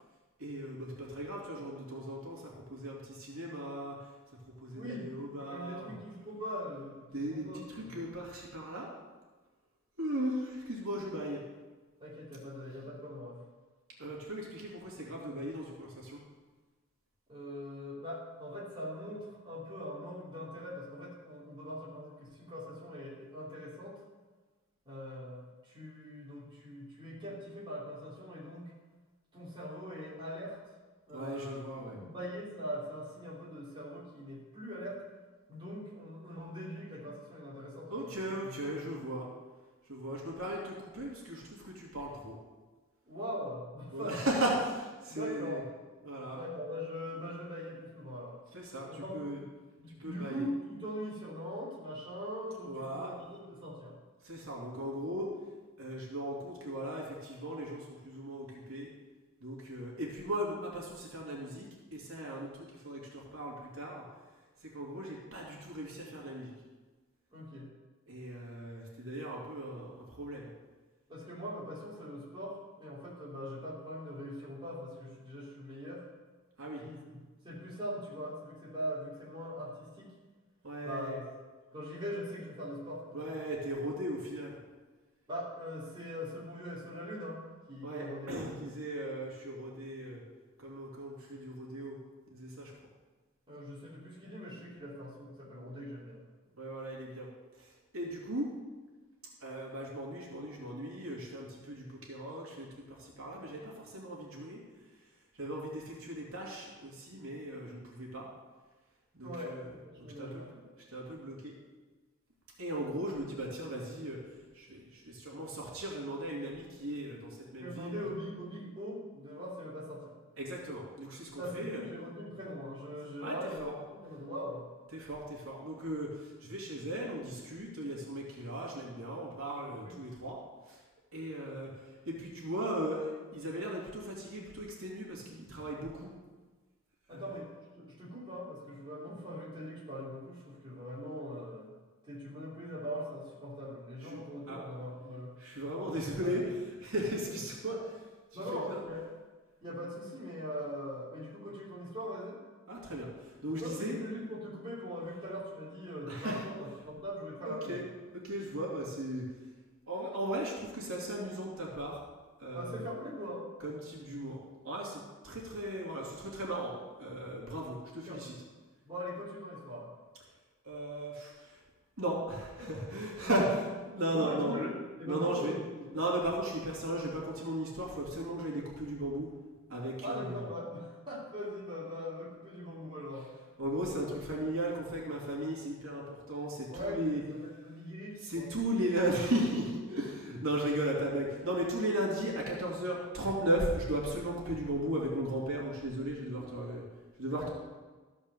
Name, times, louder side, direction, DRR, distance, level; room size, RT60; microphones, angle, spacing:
voice 1, 0.4-4.1 4.4-5.9 7.1-8.9 10.0-11.4 14.0-16.2 31.1-32.0 37.9-39.3 39.9-42.4 43.9-45.6 46.0-46.4 48.5-49.4 49.9-50.5 52.6-53.1 54.2-55.3 55.8-58.9 59.4-64.0 64.6-66.5 68.1-70.5 76.6-76.8 80.6-81.2 83.1-84.6 87.8-90.2 90.6-92.0 92.3-92.7 96.6-97.3 97.6-98.5 99.4-104.6 105.4-108.3 109.1-109.6 110.0-110.6 110.9-111.5 112.6-114.2 114.5-118.1 120.4-121.8 123.2-123.7 124.9-130.4 130.7-130.8 131.1-136.1 137.1-137.2 144.0-144.2 144.5-144.6 145.4-148.0 148.3-148.8 152.7-154.0 156.0-156.4 157.4-157.8 158.1-159.3 159.9-162.0 162.4-162.8 163.6-164.4 164.6-168.3 170.6-171.6 172.0-174.6 175.1-175.5 175.9-179.3 179.7-180.4 183.6-187.2 188.2-196.8 197.2-197.5, right 1 dB, 85° right, -3 dB, 2.8 m, -37 dB
voice 2, 4.7-8.0 12.0-13.4 17.3-24.0 24.8-28.7 29.3-30.6 31.1-35.0 35.5-38.2 38.4-39.1 43.1-44.2 45.1-45.6 46.3-48.3 48.9-49.3 49.8-53.9 67.3-67.7 71.1-76.1 76.8-80.1 80.8-81.3 81.7-83.4 85.3-87.4 87.7-88.7 93.5-96.2 109.2-110.8 117.6-120.2 121.4-124.6 129.8-130.0 137.1-137.5 137.7-141.7 142.0-145.3 145.9-146.4 148.3-149.0 149.6-152.4 153.6-157.8 162.5-163.5 168.0-168.3 168.8-169.9 172.6-172.7 173.2-173.5 174.1-175.9 180.0-183.3 186.7-188.5 197.4-197.5, equal, 25° right, -6 dB, 3.0 m, -41 dB
14.0 x 5.3 x 6.8 m, 1.3 s
head